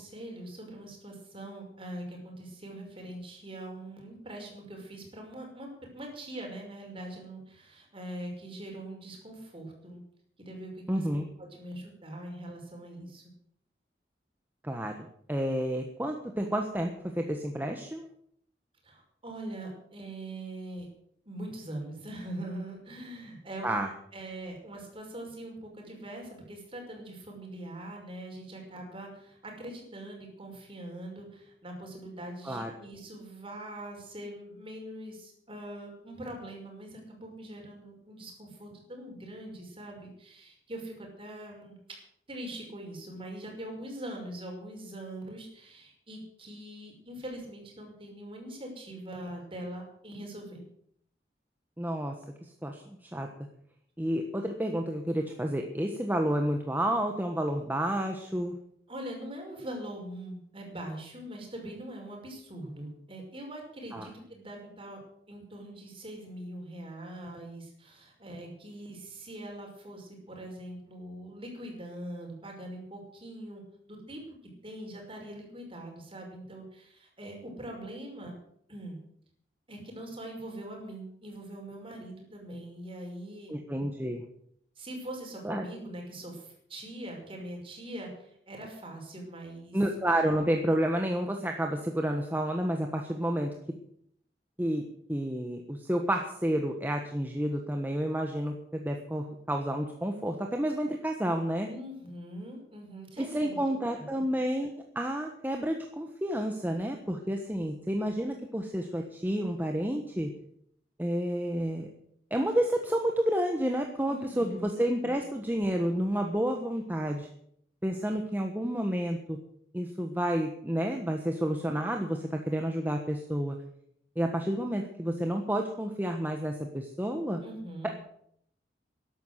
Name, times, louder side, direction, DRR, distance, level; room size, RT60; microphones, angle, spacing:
voice 1, 0.0-10.0 10.4-11.1 11.4-13.2 18.8-20.9 21.2-23.9 24.1-42.0 42.3-50.6 58.9-65.0 65.3-73.6 73.9-74.3 74.6-78.4 78.7-79.0 79.7-83.6 84.8-89.8 101.7-104.1 114.1-114.7 127.4-127.9, right 1 dB, 30° right, 1 dB, 5.7 m, -42 dB
voice 2, 10.9-11.3 14.6-18.1 23.6-23.9 32.4-32.7 51.8-52.2 52.6-53.3 54.0-58.5 63.9-64.1 83.5-84.2 85.4-85.6 89.7-93.5 94.6-94.8 95.1-101.7 103.2-110.3 111.0-111.9 112.3-117.3 117.8-119.4 119.7-123.6 124.2-127.4 127.8-127.9, equal, 10° right, 3 dB, 1.3 m, -30 dB
13.5 x 11.5 x 7.9 m, 0.68 s
head